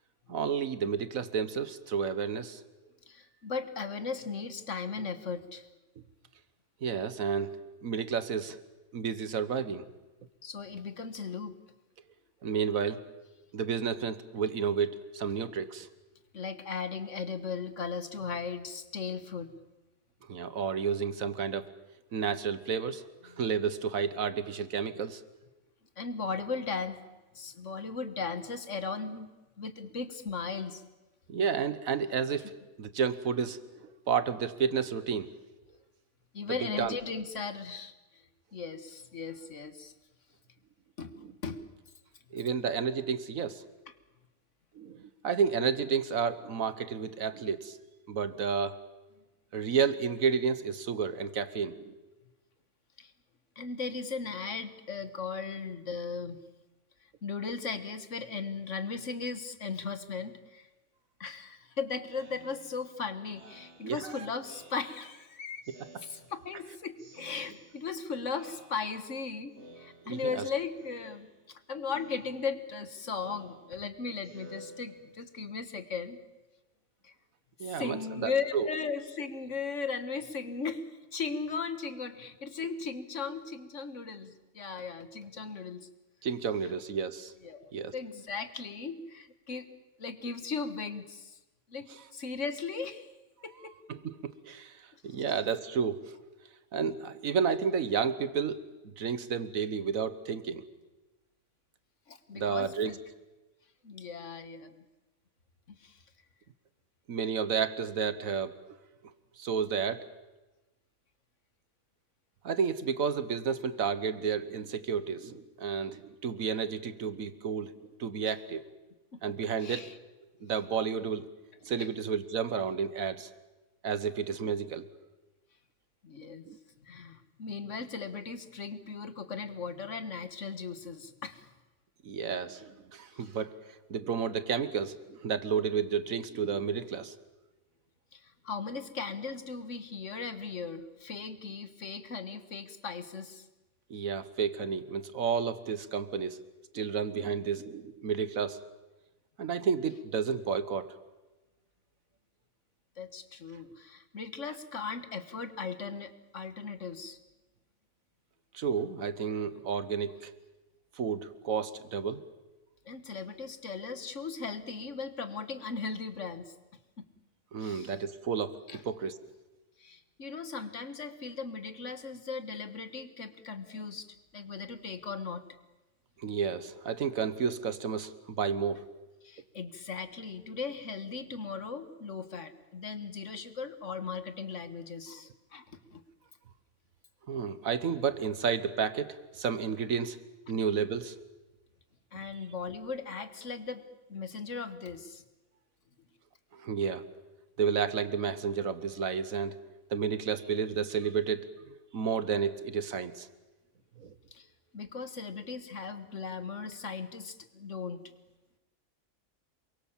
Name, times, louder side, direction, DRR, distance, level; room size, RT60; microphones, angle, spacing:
voice 1, 0.3-2.6 6.8-8.6 8.9-9.9 12.4-13.1 13.5-15.9 20.3-21.7 22.1-25.2 31.3-33.6 34.1-35.3 36.5-36.9 42.3-43.7 44.7-47.8 48.1-48.8 49.5-51.9 63.8-64.3 65.7-65.8 70.1-70.4 77.6-78.7 86.2-87.3 87.7-87.9 93.9-96.2 96.7-98.6 99.0-100.6 102.3-103.0 107.1-108.6 109.4-110.1 112.4-118.6 119.2-119.9 120.4-121.3 121.6-123.3 123.8-124.9 126.4-126.6 132.0-133.6 133.9-137.1 143.9-146.4 146.7-148.6 149.4-150.9 158.5-160.3 161.0-162.3 167.5-169.3 176.2-178.8 187.3-190.2 190.5-191.1 196.5-197.1 197.6-199.6 199.9-201.6 201.9-203.3 204.0-204.1, right 6 dB, 75° right, 13 dB, 1.6 m, -31 dB
voice 2, 3.1-5.7 10.4-11.6 16.3-19.5 23.3-23.4 26.0-27.0 27.3-29.3 29.6-30.8 36.3-38.2 38.5-39.9 41.0-41.6 53.0-53.1 53.6-56.4 57.2-60.7 61.2-65.6 66.0-76.2 77.0-77.1 77.6-80.8 81.1-85.9 87.4-89.7 90.0-91.4 91.7-93.1 93.4-93.7 102.1-103.0 103.8-104.8 105.7-106.0 119.1-119.3 119.6-119.9 121.8-121.9 126.0-126.5 126.8-131.4 133.1-133.2 138.1-143.5 153.0-157.2 162.9-166.5 167.0-167.1 167.6-167.9 168.7-168.8 169.8-175.4 179.2-185.7 185.9-186.0 192.1-193.8 194.1-195.2 204.3-204.5 204.7-208.0, left 5 dB, 60° left, 11 dB, 1.8 m, -37 dB
Speech synthesizer, 62.1-65.3 65.6-66.7 67.0-68.0 68.3-69.2 69.5-70.4 70.8-71.6 71.9-75.4, right 1 dB, 50° right, 2.2 m, -54 dB
28.0 x 23.0 x 7.3 m, 1.1 s
omnidirectional pair, 1.5 m